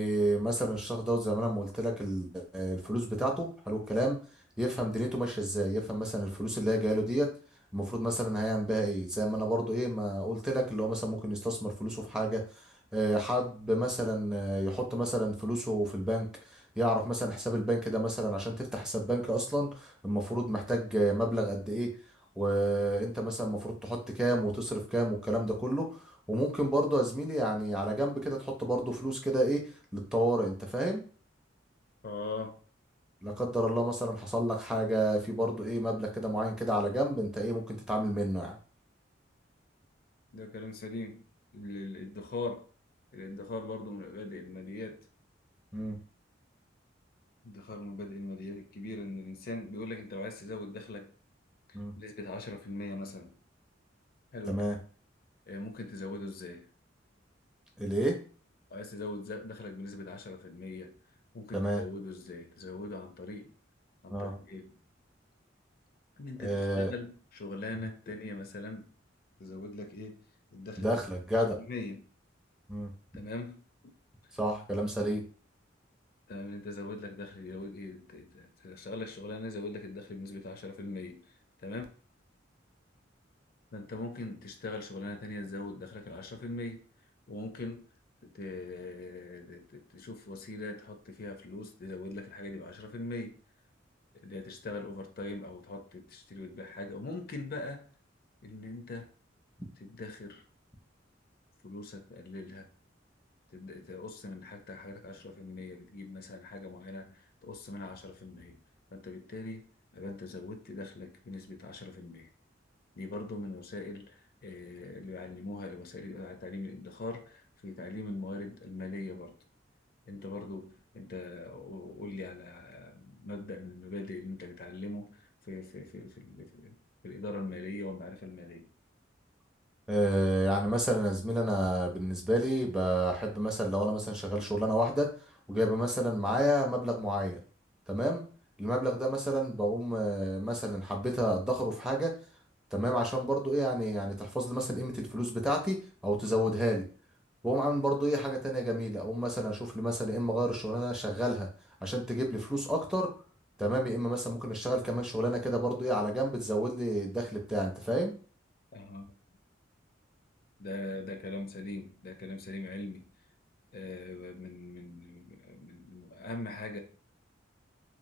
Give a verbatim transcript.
مثلا الشخص دوت زي ما انا ما قلت لك ال- الفلوس بتاعته، حلو الكلام، يفهم دنيته ماشيه ازاي، يفهم مثلا الفلوس اللي هي جايه له ديت المفروض مثلا هيعمل بيها ايه. زي ما انا برضو ايه ما قلت لك، اللي هو مثلا ممكن يستثمر فلوسه في حاجه. آه، حد مثلا آه، يحط مثلا فلوسه في البنك، يعرف مثلا حساب البنك ده مثلا عشان تفتح حساب بنك اصلا المفروض محتاج آه، مبلغ قد ايه، وانت مثلا المفروض تحط كام وتصرف كام والكلام ده كله. وممكن برضه يا زميلي يعني على جنب كده تحط برضه فلوس كده ايه للطوارئ، انت فاهم. اه. لا قدر الله مثلا حصل لك حاجة، في برضه ايه مبلغ كده معين كده على جنب انت ايه ممكن تتعامل منه يعني. ده كلام سليم. ال- الادخار الادخار برضو من مبادئ الماليات. مم. الادخار من مبادئ الماليات الكبيرة، إن الإنسان بيقول لك أنت لو عايز تزود دخلك مم. بنسبة عشرة في المية مثلا. حلو. تمام. آه، ممكن تزوده إزاي؟ الايه؟ عايز تزود ز- دخلك بنسبة عشرة في المية، ممكن تمام. تزوده إزاي؟ تزوده عن طريق عن طريق اه. إيه؟ إن أنت آه، تشتغل شغلانة تانية مثلا، تزود لك إيه؟ الدخل بنسبة دخلك جدع. عشرة في المية. مم. تمام؟ صح كلام سليم. تمام، إن أنت زود لك دخل، يزود إيه؟ ت- ت- تشتغل لك شغلانة يزود لك الدخل بنسبة عشرة في المية. تمام؟ فأنت ممكن تشتغل شغلانة تانية تزود دخلك العشرة في المية، وممكن ت- ت- تشوف وسيلة تحط فيها فلوس تزود لك الحاجة دي بعشرة في المية، اللي هي تشتغل اوفر تايم او تحط تشتري وتبيع حاجة. وممكن بقى ان انت تدخر فلوسك تقللها، تد- تقص من حاجتك حاجتك عشرة في المية، بتجيب مثلا حاجة معينة تقص منها عشرة في المية، فانت بالتالي يبقى انت زودت دخلك بنسبة عشرة في المية. دي برضو من وسائل آه، اللي بيعلموها لوسائل تعليم الادخار في تعليم الموارد المالية برضو. انت برضو انت قول لي على مبدأ من المبادئ اللي انت بتعلمه في في في في, في, في الإدارة المالية والمعرفة المالية. آه، يعني مثلا يا زميلي انا بالنسبه لي بحب مثلا لو انا مثلا شغال شغلانه واحده وجايب مثلا معايا مبلغ معين، تمام. المبلغ ده مثلا بقوم آه، مثلا حبيت ادخره في حاجه، تمام، عشان برضو ايه يعني يعني تحفظ لي مثلا قيمه الفلوس بتاعتي او تزودها لي. بقوم عامل برضو ايه حاجه تانية جميله، اقوم مثلا اشوف لي مثلا يا اما اغير الشغلانه اللي انا شغالها عشان تجيب لي فلوس اكتر، تمام، يا اما مثلا ممكن اشتغل كمان شغلانه كده برضو ايه على جنب تزود لي الدخل بتاعي، انت فاهم. أها. ده ده كلام سليم، ده كلام سليم علمي. آه، من من من أهم حاجة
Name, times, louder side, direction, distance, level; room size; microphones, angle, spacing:
voice 1, 0.0-4.2 4.6-7.3 7.7-12.4 12.9-16.3 16.8-21.9 22.4-26.0 26.3-31.0 33.2-38.5 45.7-46.0 51.7-51.9 54.5-54.8 57.8-58.2 61.5-61.8 64.1-64.3 66.4-66.9 67.8-67.9 70.8-71.6 72.7-72.9 74.4-75.2 129.9-135.1 135.5-137.4 137.9-138.2 138.6-142.1 142.7-146.9 147.4-151.5 151.8-153.1 153.6-158.1, right 1 dB, 5° right, 0.5 m, -30 dB
voice 2, 32.0-32.6 40.3-41.2 41.5-42.7 43.1-45.1 47.4-51.1 51.7-53.3 54.3-54.8 55.5-56.7 58.7-60.9 61.3-63.5 64.0-64.8 66.2-68.9 69.4-70.2 70.5-71.0 71.3-72.0 73.1-73.6 73.8-73.9 76.3-81.2 81.6-81.9 83.7-86.8 87.3-87.8 88.2-93.4 94.2-97.9 98.4-99.1 99.8-100.5 101.6-102.7 103.5-108.6 108.9-109.7 109.9-112.3 113.0-119.3 120.1-126.8 127.0-128.7 158.7-159.1 160.6-163.1 163.7-166.8, left 2 dB, 50° left, 0.5 m, -41 dB
2.9 x 2.4 x 2.6 m
head